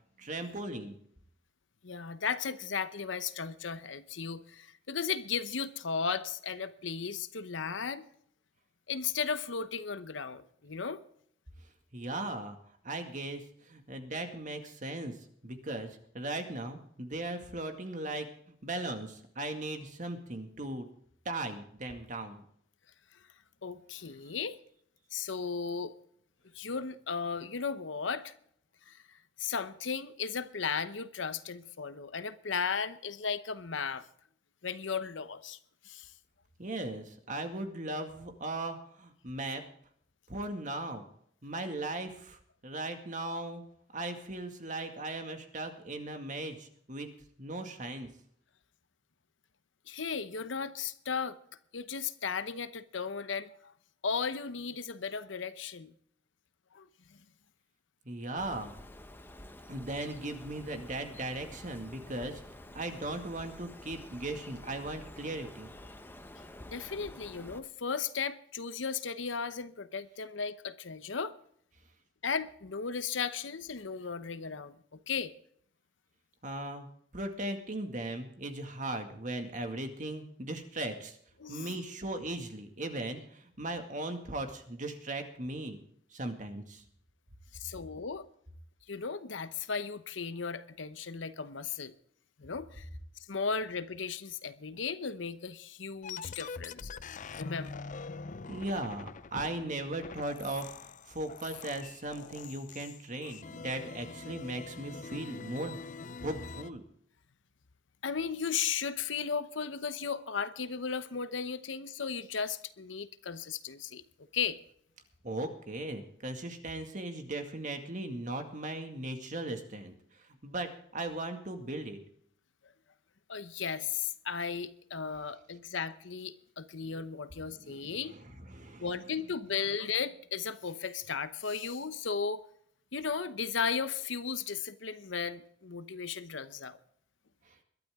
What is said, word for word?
trampoline. Yeah, that's exactly why structure helps you because it gives you thoughts and a place to land instead of floating on ground, you know? Yeah, I guess uh, that makes sense because right now they are floating like balloons. I need something to tie them down. Okay. So you uh you know what? Something is a plan you trust and follow, and a plan is like a map when you're lost. Yes, I would love a map for now. My life right now, I feels like I am stuck in a maze with no signs. Hey, you're not stuck. You're just standing at a turn, and all you need is a bit of direction. Yeah, then give me the, that direction because I don't want to keep guessing. I want clarity. Definitely, you know. First step choose your study hours and protect them like a treasure. And no distractions and no wandering around. Okay. Uh, protecting them is hard when everything distracts me so easily. Even my own thoughts distract me sometimes. So, you know, that's why you train your attention like a muscle. You know, small repetitions every day will make a huge difference. Remember. Yeah, I never thought of focus as something you can train. That actually makes me feel more hopeful. I mean, you should feel hopeful because you are capable of more than you think, so you just need consistency. Okay. Okay, consistency is definitely not my natural strength, but I want to build it. Uh, yes, I uh, exactly agree on what you're saying. Wanting to build it is a perfect start for you. So, you know, desire fuels discipline when motivation runs out.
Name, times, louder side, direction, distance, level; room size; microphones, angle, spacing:
voice 1, 0.2-1.0 11.9-12.6 12.8-15.2 15.4-20.9 21.3-22.4 36.6-39.6 40.3-41.1 41.4-43.6 43.9-47.1 47.4-48.1 58.1-58.7 59.7-62.4 62.7-65.7 76.4-76.9 77.1-81.2 81.5-85.8 86.1-86.8 98.5-105.8 106.2-106.8 115.2-122.0 127.6-128.9 137.4-137.6, right 2 dB, 40° right, 2.0 m, -38 dB
voice 2, 1.8-8.1 8.9-11.0 23.6-24.6 25.1-25.9 26.5-28.3 28.9-34.1 34.6-35.6 35.8-36.1 49.9-51.4 51.7-53.7 54.0-55.9 56.7-56.9 66.7-71.3 72.2-75.3 81.4-81.8 87.5-88.3 88.9-91.9 92.4-92.9 93.3-97.0 97.4-97.8 108.0-114.0 114.3-114.6 123.3-128.1 128.8-132.4 132.9-136.8, left 6 dB, 80° left, 0.9 m, -35 dB
Bird, 58.4-67.6, left 1 dB, 10° left, 1.0 m, -49 dB
sound 1, 96.0-106.7, left 5 dB, 40° left, 0.5 m, -44 dB
21.5 x 12.0 x 3.7 m
head